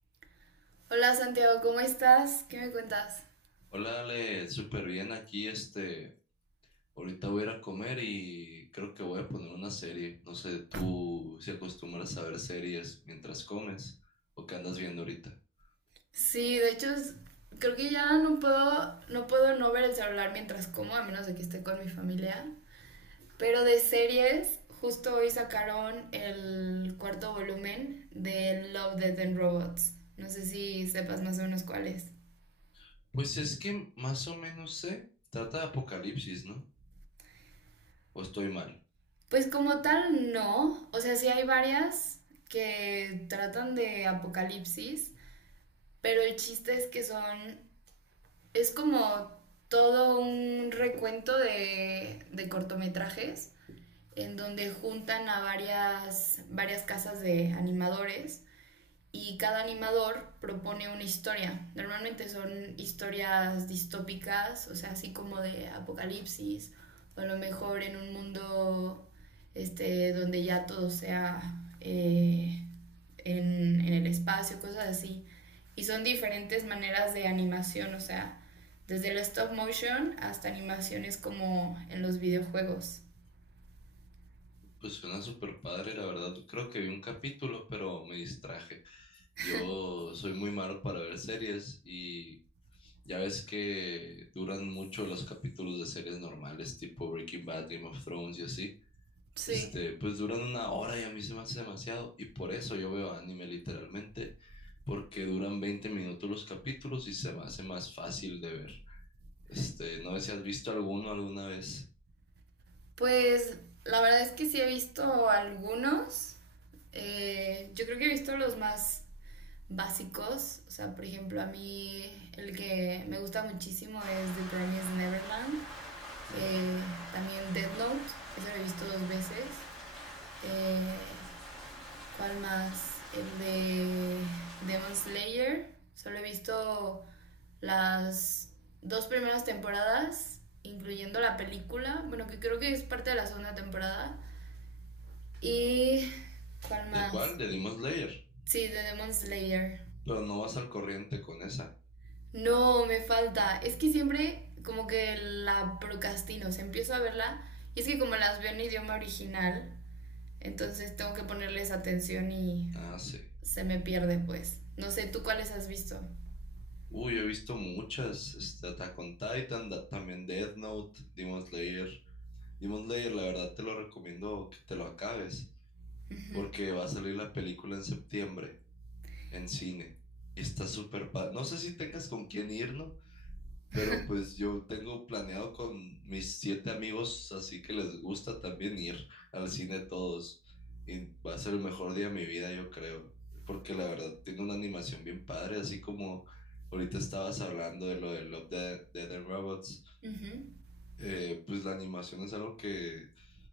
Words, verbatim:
Hola Santiago, ¿cómo estás? ¿Qué me cuentas? Hola, Ale, súper bien aquí, este, ahorita voy a ir a comer y creo que voy a poner una serie. No sé, tú si acostumbras a ver series mientras comes o qué andas viendo ahorita. Sí, de hecho es- creo que ya no puedo, no puedo no ver el celular mientras como, a menos de que esté con mi familia. Pero de series, justo hoy sacaron el cuarto volumen de Love, Death and Robots. No sé si sepas más o menos cuál es. Pues es que más o menos sé, trata de apocalipsis, ¿no? ¿O estoy mal? Pues como tal, no. O sea, sí hay varias que tratan de apocalipsis, pero el chiste es que son es como todo un recuento de, de cortometrajes en donde juntan a varias, varias casas de animadores y cada animador propone una historia. Normalmente son historias distópicas, o sea, así como de apocalipsis, o a lo mejor en un mundo este, donde ya todo sea eh, en, en el espacio, cosas así. Y son diferentes maneras de animación, o sea, desde el stop motion hasta animaciones como en los videojuegos. Pues suena súper padre, la verdad. Creo que vi un capítulo, pero me distraje. Yo soy muy malo para ver series y ya ves que duran mucho los capítulos de series normales, tipo Breaking Bad, Game of Thrones y así. Sí. Este, pues duran una hora y a mí se me hace demasiado. Y por eso yo veo anime literalmente, porque duran veinte minutos los capítulos y se me hace más fácil de ver. Este, no sé si has visto alguno alguna vez. Pues la verdad es que sí he visto algunos. Eh, yo creo que he visto los más básicos. O sea, por ejemplo, a mí el que me gusta muchísimo es The Promised Neverland. Eh, también Death Note, ese lo he visto dos veces. Eh, ¿Cuál más? El de Demon Slayer. Solo he visto las dos primeras temporadas, incluyendo la película. Bueno, que creo que es parte de la segunda temporada. ¿Y cuál ¿De cuál? más? De Demon Slayer. Sí, de Demon Slayer. Pero no vas al corriente con esa. No, me falta. Es que siempre como que la procrastino. O sea, empiezo a verla y es que como las veo en idioma original, entonces tengo que ponerles atención y Ah, sí. se me pierde pues. No sé, ¿tú cuáles has visto? Uy, he visto muchas. Este, Attack on Titan, da- también Death Note, Demon Slayer. Demon Slayer, la verdad te lo recomiendo que te lo acabes, porque va a salir la película en septiembre en cine. Y está súper padre. No sé si tengas con quién ir, ¿no? Pero pues yo tengo planeado con mis siete amigos, así que les gusta también ir al cine todos. Y va a ser el mejor día de mi vida, yo creo. Porque la verdad tiene una animación bien padre, así como ahorita estabas hablando de lo de Love, Death, Death and Robots. Ujú. Eh, pues la animación es algo que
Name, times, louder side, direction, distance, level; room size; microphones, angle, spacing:
voice 1, 0.9-3.2 10.7-10.9 16.1-17.2 17.5-32.2 39.3-42.1 42.5-45.3 46.0-47.6 48.5-49.4 49.7-53.8 54.2-58.4 59.1-69.1 69.5-72.9 73.2-78.4 78.9-83.0 89.4-89.7 99.4-99.7 113.0-116.4 116.9-119.0 119.7-125.7 126.3-129.6 130.4-131.4 132.1-135.7 136.0-137.1 137.6-138.4 138.8-140.4 140.6-144.4 145.4-147.2 148.5-149.9 152.3-159.8 160.4-162.9 163.5-166.3 176.1-176.5 179.1-179.3 183.7-184.0 200.0-200.5, right 4 dB, 60° right, 0.4 m, -32 dB
voice 2, 3.7-6.1 7.0-13.9 14.5-15.3 32.7-35.0 35.3-36.6 38.1-38.7 84.8-92.4 92.8-98.7 99.5-102.1 102.3-109.0 109.5-111.8 126.3-126.6 146.9-148.2 150.1-151.7 162.7-163.3 166.9-172.0 172.6-175.4 176.3-178.5 179.3-179.9 180.4-183.3 183.7-190.3 190.9-193.1 193.5-199.9 201.0-203.3, left 2 dB, 30° left, 0.8 m, -38 dB
Rain, 124.0-135.2, equal, ahead, 0.8 m, -46 dB
4.3 x 2.7 x 2.5 m
head